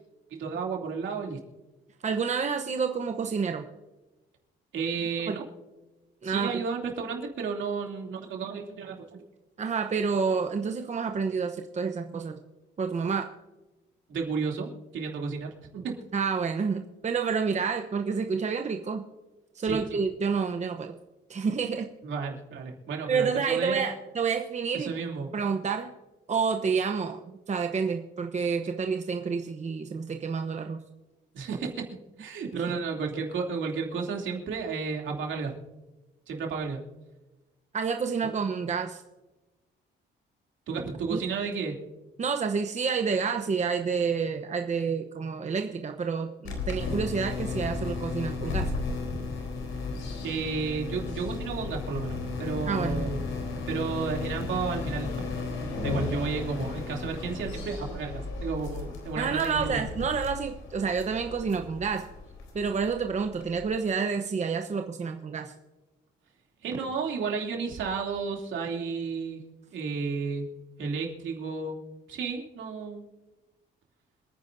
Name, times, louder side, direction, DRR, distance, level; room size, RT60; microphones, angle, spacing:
voice 1, 0.3-1.4 4.7-5.4 6.2-9.2 14.1-15.9 19.6-19.8 22.0-23.8 24.7-25.3 31.3-31.8 32.2-35.5 36.3-36.8 40.7-41.7 50.2-53.2 53.7-55.1 55.6-59.8 66.6-69.4 69.7-70.4 70.8-71.8 72.1-73.1, right 5 dB, 75° right, 1 dB, 3.0 m, -32 dB
voice 2, 2.0-3.6 5.3-5.4 6.2-6.6 9.6-12.4 12.8-13.3 16.1-19.1 19.5-20.9 21.3-21.9 23.1-24.9 25.3-25.9 26.3-30.8 32.7-32.8 37.7-39.0 41.1-41.2 42.2-48.7 52.7-53.1 59.1-62.1 62.5-65.5, right 5 dB, 35° right, 5 dB, 1.0 m, -29 dB
sound 1, 46.4-63.7, left 3 dB, 90° left, 3.8 m, -34 dB
27.0 x 9.7 x 2.7 m, 1.1 s
cardioid pair, 90°, 20 cm